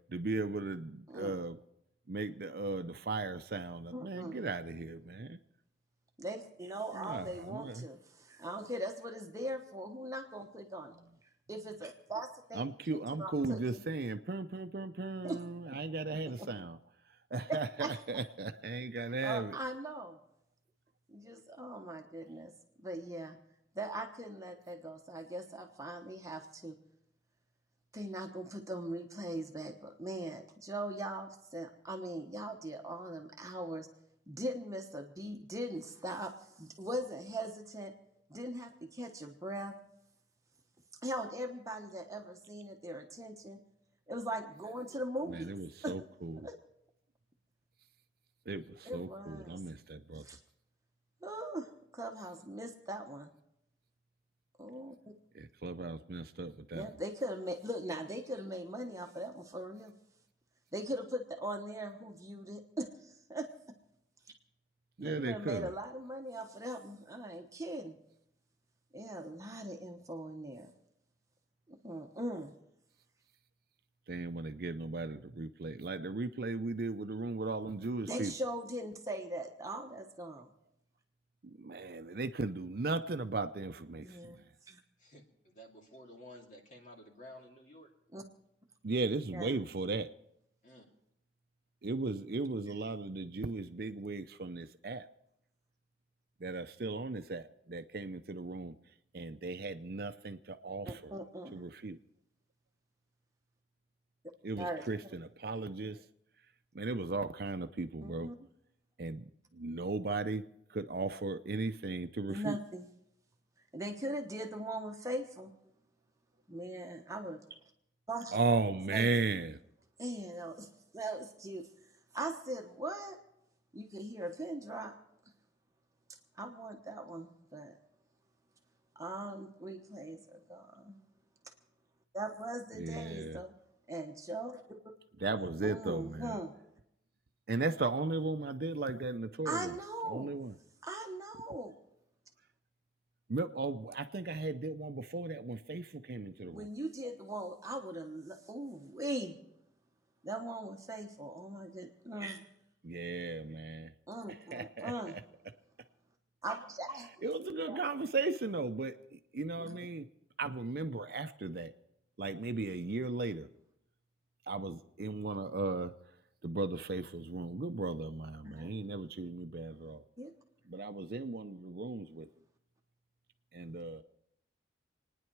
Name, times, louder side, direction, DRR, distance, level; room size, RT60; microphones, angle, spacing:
voice 1, 0.1-1.6 2.1-5.4 6.9-7.8 12.5-16.8 17.3-19.6 45.3-46.5 48.5-50.2 55.3-56.9 65.0-65.7 74.1-78.3 81.4-84.2 88.8-90.1 91.8-95.1 96.4-98.7 99.1-101.1 101.5-102.0 104.4-106.0 106.7-108.3 109.0-110.4 110.7-112.6 118.3-119.6 132.8-133.4 135.2-136.4 137.5-139.7 140.1-140.5 143.3-146.6 152.8-153.9 154.5-155.2 157.2-160.1 160.4-161.7 162.2-163.5 164.5-165.9 166.4-170.0 170.7-172.3 173.5-174.0, right 3 dB, 55° right, 10 dB, 0.6 m, -36 dB
voice 2, 1.1-1.4 3.9-4.4 6.2-10.9 11.5-12.6 13.2-13.8 15.2-15.4 16.2-16.5 17.5-18.0 19.2-20.2 21.1-22.5 22.8-23.4 23.7-26.8 27.9-33.9 34.3-37.9 38.3-39.8 41.0-43.6 44.1-45.5 45.8-45.9 46.4-46.6 48.8-49.6 50.2-50.4 51.2-51.7 51.9-53.3 54.6-54.9 56.7-59.9 60.7-63.5 65.0-68.0 68.9-70.7 71.7-72.5 78.1-80.5 84.0-84.4 84.6-84.8 88.1-88.2 89.3-89.6 100.8-101.6 104.6-104.9 108.0-108.3 112.3-112.9 113.7-115.5 116.5-117.4 118.1-118.4 118.9-119.1 120.0-120.7 120.9-121.7 122.1-123.2 123.7-124.9 126.3-127.8 129.0-131.0 132.1-133.5 133.9-134.8 135.4-136.5 139.4-140.3 140.8-141.7 146.4-149.4 150.2-152.4 154.1-155.2 156.4-157.1 157.7-158.1 159.6-159.8 168.4-168.7 170.2-170.3, right 1 dB, 15° right, 3 dB, 1.1 m, -40 dB
voice 3, 85.0-87.9 90.6-90.9, left 1 dB, 40° left, 1 dB, 2.5 m, -53 dB
27.5 x 10.0 x 4.7 m, 0.77 s
head